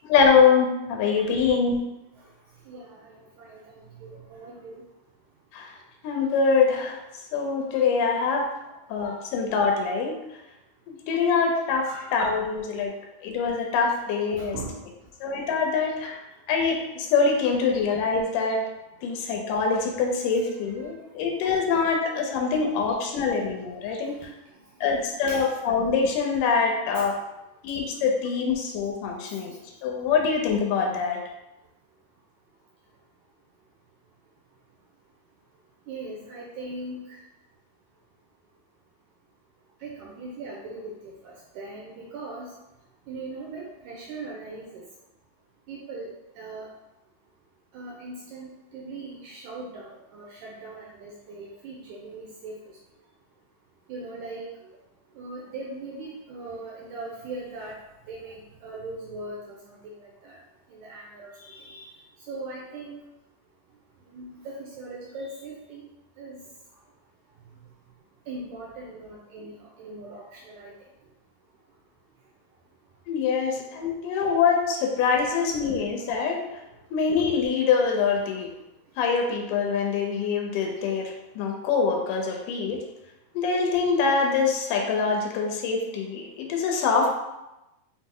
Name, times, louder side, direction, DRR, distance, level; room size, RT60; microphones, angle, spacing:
voice 1, 0.0-1.8 5.5-5.7 6.0-7.0 7.3-8.5 8.9-10.2 10.9-11.8 12.1-12.9 13.2-14.6 15.2-16.2 16.5-18.6 19.0-24.2 24.8-27.1 27.6-29.5 29.8-31.2 73.1-76.4 76.9-78.5 79.0-82.8 83.3-87.1, left 5 dB, 80° left, 1 dB, 2.1 m, -24 dB
voice 2, 2.7-4.8 11.8-12.1 14.4-14.7 20.2-20.4 20.7-20.9 25.3-25.5 26.9-27.1 35.9-37.2 39.8-40.9 41.2-42.5 43.1-44.8 45.7-46.1 46.4-46.7 47.7-52.5 53.9-54.5 55.2-57.8 58.1-60.4 60.7-61.9 62.3-62.9 64.1-65.8 66.2-66.4 68.3-70.7, right 2 dB, 80° right, -2 dB, 1.7 m, -40 dB
5.5 x 2.0 x 3.6 m, 0.96 s
omnidirectional pair, 3.8 m